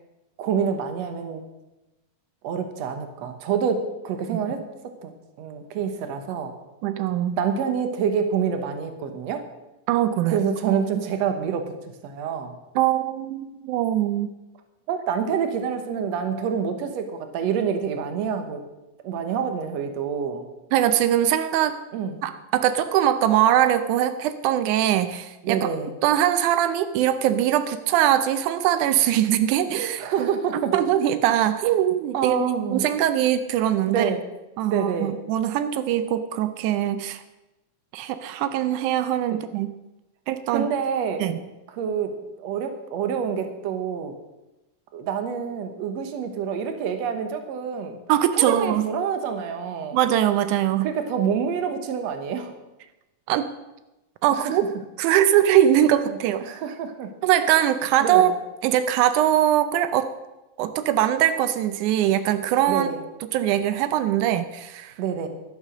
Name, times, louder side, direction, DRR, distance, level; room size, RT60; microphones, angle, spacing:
voice 1, 0.4-1.4 2.4-6.5 7.4-9.4 10.3-11.7 12.0-12.5 14.9-18.6 19.0-20.4 21.9-22.2 25.4-25.9 30.0-30.8 32.1-32.8 33.9-34.2 34.6-35.2 39.3-39.4 40.5-41.2 41.7-44.2 44.9-48.0 48.3-50.0 50.8-52.5 54.3-54.6 56.1-57.1 58.0-58.3 62.7-63.0 65.0-65.3, right 7 dB, 65° right, 7 dB, 2.3 m, -27 dB
voice 2, 6.8-7.4 9.9-10.4 10.7-11.1 12.8-14.3 20.7-21.8 22.2-25.8 26.0-32.4 32.7-34.1 34.6-37.2 37.9-39.7 40.3-40.7 41.2-41.4 48.1-48.9 49.9-50.9 53.3-53.5 54.2-54.6 55.0-56.4 57.2-58.3 58.6-60.1 60.6-62.9 63.3-64.9, right 11 dB, 90° right, 11 dB, 2.1 m, -22 dB
11.5 x 11.0 x 6.4 m, 1.0 s
omnidirectional pair, 3.4 m